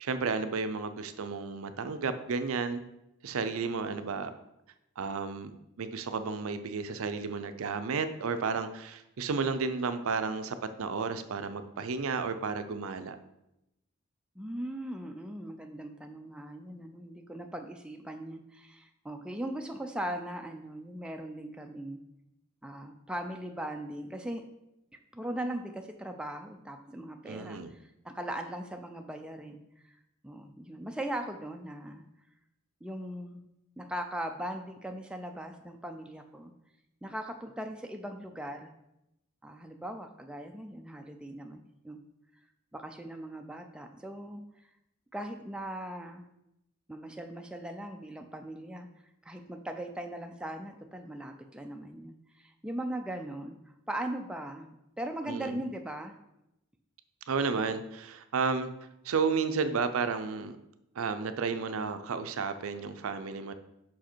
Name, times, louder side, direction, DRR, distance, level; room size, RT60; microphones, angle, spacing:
voice 1, 0.0-2.8 3.2-4.3 5.0-13.2 27.3-27.7 55.3-55.6 57.3-58.7 59.0-60.6 61.0-63.5, right 5 dB, 70° right, 10 dB, 0.5 m, -32 dB
voice 2, 14.4-22.0 22.6-24.4 25.1-32.0 32.8-33.5 33.8-36.5 37.0-38.7 39.4-42.0 42.7-44.7 45.1-46.2 46.9-48.9 49.2-53.6 53.9-54.7 55.0-56.2, right 1 dB, 5° right, 4 dB, 0.3 m, -39 dB
5.7 x 4.8 x 4.4 m, 0.87 s
head